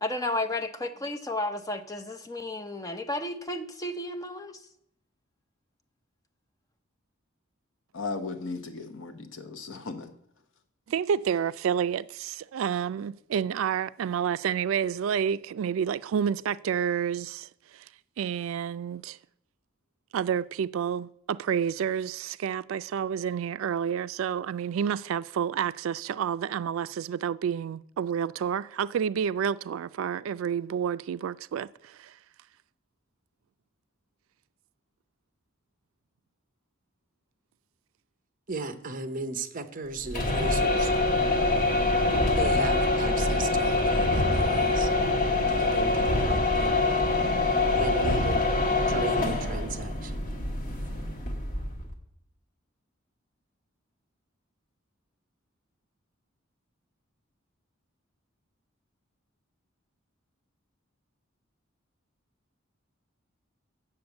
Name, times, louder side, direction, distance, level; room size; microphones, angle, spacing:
voice 1, 0.0-4.7, left 1 dB, 15° left, 0.6 m, -33 dB
voice 2, 7.9-10.1, left 3 dB, 65° left, 0.9 m, -36 dB
voice 3, 10.9-17.5 18.2-19.2 20.1-32.1, right 8 dB, 80° right, 0.3 m, -29 dB
voice 4, 38.5-40.9 42.4-44.9 45.5-46.7 47.7-48.4 48.9-50.3, right 3 dB, 45° right, 0.8 m, -36 dB
sound 1, 40.0-51.9, left 2 dB, 45° left, 1.3 m, -25 dB
7.0 x 6.8 x 7.9 m
head